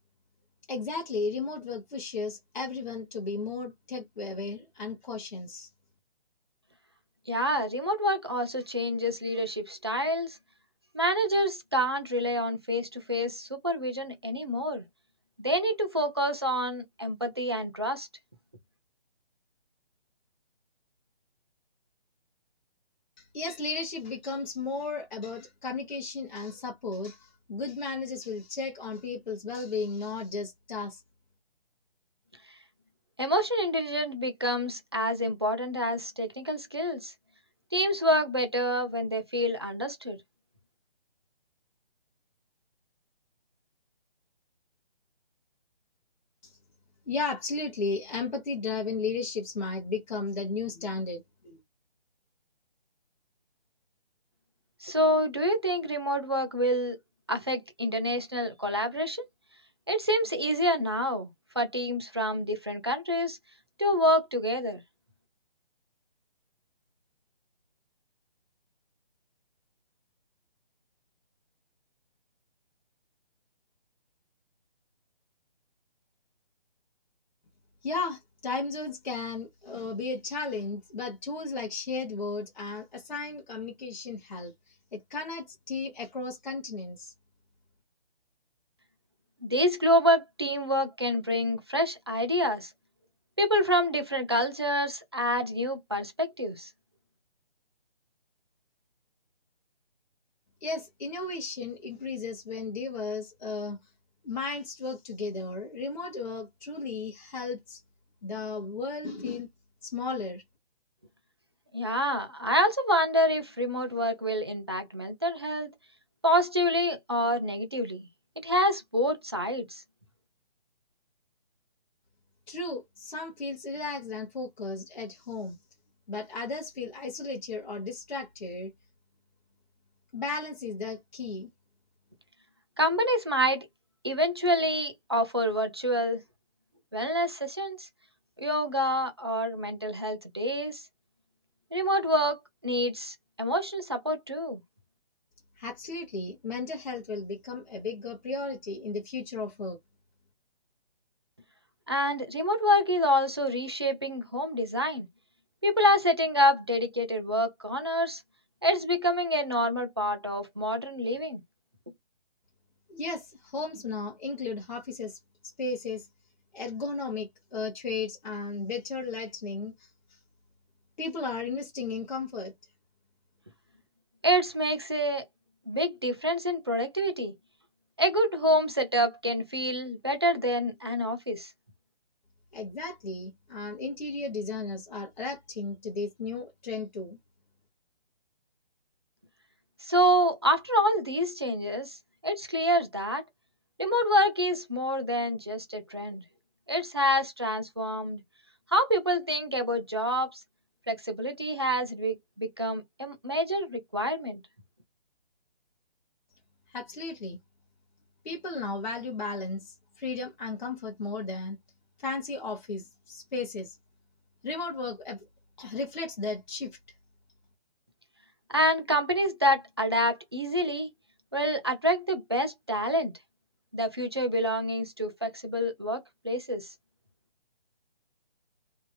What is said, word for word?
Exactly, remote work pushes everyone to be more tech aware and cautious. Yeah, remote work also changes leadership styles. Managers can't rely on face to face supervision anymore. They need to focus on empathy and trust. Yes, leadership becomes more about communication and support. Good managers will check on people's well being, not just tasks. Emotional intelligence becomes as important as technical skills. Teams work better when they feel understood. Yeah, absolutely. Empathy driven leaderships might become the new standard. So, do you think remote work will affect international collaboration? It seems easier now for teams from different countries to work together. Yeah, time zones can uh, be a challenge, but tools like shared words and assigned communication help. It connects team across continents. This global teamwork can bring fresh ideas. People from different cultures add new perspectives. Yes, innovation increases when diverse uh, minds work together. Remote work truly helps the world feel smaller. Yeah, I also wonder if remote work will impact mental health positively or negatively. It has both sides. True, some feels relaxed and focused at home, but others feel isolated or distracted. Balance is the key. Companies might eventually offer virtual wellness sessions, yoga, or mental health days. Remote work needs emotional support too. Absolutely, mental health will become a bigger priority in the future of work. And remote work is also reshaping home design. People are setting up dedicated work corners. It's becoming a normal part of modern living. Yes, homes now include offices, spaces, ergonomic uh, trades, and better lighting. People are investing in comfort. It makes a big difference in productivity. A good home setup can feel better than an office. Exactly, and interior designers are adapting to this new trend too. So, after all these changes, it's clear that remote work is more than just a trend. It has transformed how people think about jobs. Flexibility has be- become a major requirement. Absolutely. People now value balance, freedom, and comfort more than fancy office spaces. Remote work ep- reflects that shift. And companies that adapt easily will attract the best talent. The future belongs to flexible workplaces.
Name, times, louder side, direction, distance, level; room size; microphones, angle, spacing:
voice 1, 0.7-5.7 23.3-31.0 47.1-51.6 77.8-87.1 100.6-103.8 104.2-107.8 108.2-109.5 109.8-110.4 122.5-125.6 126.1-128.7 130.1-131.5 145.6-149.8 162.9-165.2 165.4-166.1 166.5-169.9 171.0-172.5 182.5-187.2 206.7-207.4 208.2-211.6 212.0-213.8 214.4-215.2 215.6-216.8, left 4 dB, 45° left, 0.9 m, -34 dB
voice 2, 7.3-10.4 10.9-14.8 15.4-18.1 33.2-37.1 37.7-40.2 54.8-57.0 57.3-59.3 59.9-61.3 61.6-63.4 63.8-64.8 89.4-92.7 93.4-96.7 111.7-115.7 116.2-118.1 118.4-119.8 132.8-133.7 134.0-136.2 136.9-137.9 138.4-140.8 141.7-144.6 151.9-155.1 155.6-158.2 158.6-161.4 174.2-175.2 175.7-177.3 178.0-181.5 189.8-192.0 192.2-193.2 193.8-196.2 196.7-198.2 198.7-200.4 200.9-204.4 218.5-220.9 221.3-223.1 223.7-226.7, equal, 25° right, 0.4 m, -27 dB
2.8 x 2.4 x 2.3 m
hypercardioid pair, 165°, 31 cm